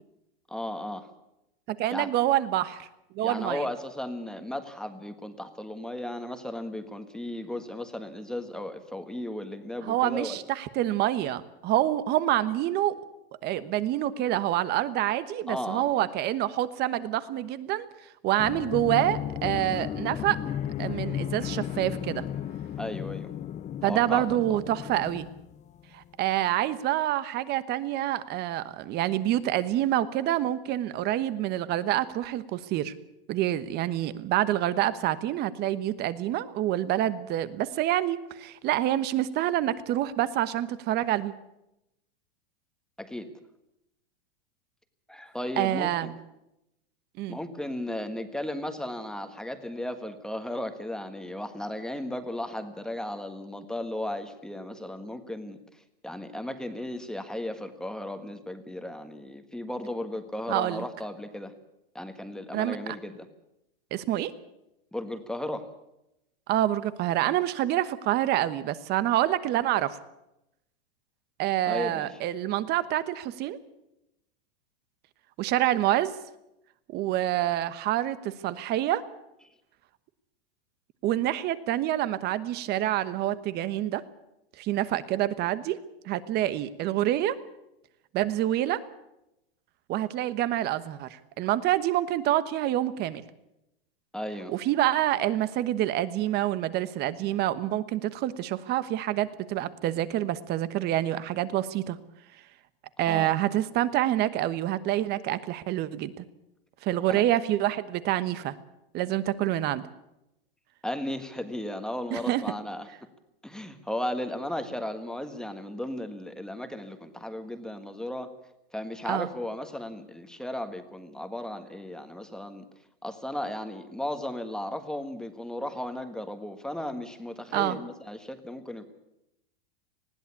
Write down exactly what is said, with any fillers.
اه اه. فكأنك يعني جوه البحر جوه يعني هو الميه. اساسا متحف بيكون تحت الميه، يعني مثلا بيكون في جزء مثلا ازاز او فوقيه والجناب هو وكده مش ولا؟ تحت الميه، هو هم عاملينه آه، بانينه كده، هو على الارض عادي، اه بس اه. هو كأنه حوض سمك ضخم جدا، وعامل جواه آه، نفق من ازاز شفاف كده. ايوه ايوه. اه فده فعلا برضو صح. تحفة قوي. آه عايز بقى حاجة تانية، آه يعني بيوت قديمة وكده، ممكن قريب من الغردقة تروح القصير. دي يعني بعد الغردقة بساعتين هتلاقي بيوت قديمة والبلد، بس يعني لا هي مش مستاهلة انك تروح بس عشان تتفرج على البيوت. اكيد. طيب ممكن، آه مم. ممكن نتكلم مثلا على الحاجات اللي هي في القاهرة كده يعني، واحنا راجعين بقى كل واحد راجع على المنطقة اللي هو عايش فيها. مثلا ممكن يعني أماكن إيه سياحية في القاهرة بنسبة كبيرة؟ يعني في برضه برج القاهرة أنا روحته هقولك. قبل كده، يعني كان انا للأمانة م... جميل جدا. اسمه ايه؟ برج القاهرة. اه برج القاهرة. انا مش خبيرة في القاهرة قوي، بس انا هقولك اللي انا اعرفه. طيب ماشي. آه المنطقة بتاعت الحسين وشارع المعز وحارة الصالحية، والناحية التانية لما تعدي الشارع اللي هو اتجاهين ده، في نفق كده بتعدي، هتلاقي الغورية، باب زويلة، وهتلاقي الجامع الأزهر. المنطقة دي ممكن تقعد فيها يوم كامل. أيوه. وفي بقى المساجد القديمة والمدارس القديمة ممكن تدخل تشوفها، في حاجات بتبقى بتذاكر، بس تذاكر يعني حاجات بسيطة. آه أه. هتستمتع هناك قوي، وهتلاقي هناك أكل حلو جدا. في أنا الغورية في واحد بتاع نيفا، لازم تاكل من عنده. أني دي أنا أول مرة أسمع عنها. هو للأمانة شارع المعز يعني من ضمن ال- الأماكن اللي كنت حابب جدا أن أزورها. فمش عارف اه هو مثلا الشارع بيكون عبارة عن إيه يعني. مثلا أصل أنا يعني معظم اللي أعرفهم بيكونوا راحوا هناك جربوه، فأنا مش متخيل اه مثلا الشكل ممكن يكون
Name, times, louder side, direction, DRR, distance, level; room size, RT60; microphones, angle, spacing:
voice 1, 0.5-1.1 1.9-2.1 3.2-10.4 15.5-16.1 22.8-23.3 23.8-24.3 43.0-43.3 45.1-46.1 47.3-55.6 56.0-61.5 61.9-63.3 64.9-65.7 71.7-72.1 94.1-94.5 103.1-103.3 107.1-107.2 110.8-112.9 113.4-118.3 118.7-122.7 123.0-128.9, left 1 dB, ahead, 7 dB, 1.6 m, -35 dB
voice 2, 1.7-2.9 3.1-3.7 9.8-12.9 13.4-17.9 18.2-20.4 20.8-22.2 23.8-25.3 25.9-32.9 33.3-41.3 45.6-46.1 47.2-47.4 60.5-60.8 62.5-63.0 63.9-64.3 66.5-70.0 71.4-73.6 75.4-76.1 76.9-79.0 81.0-84.0 84.6-85.8 86.0-87.4 88.1-88.8 89.9-93.2 94.5-102.0 103.0-106.2 106.8-108.6 108.9-109.8 112.1-112.4 119.1-119.3 127.5-127.8, right 13 dB, 35° right, 15 dB, 1.2 m, -27 dB
sound 1, 18.4-25.9, left 10 dB, 25° left, 0.8 m, -34 dB
20.0 x 16.0 x 8.4 m, 0.87 s
supercardioid pair, 140°, 29 cm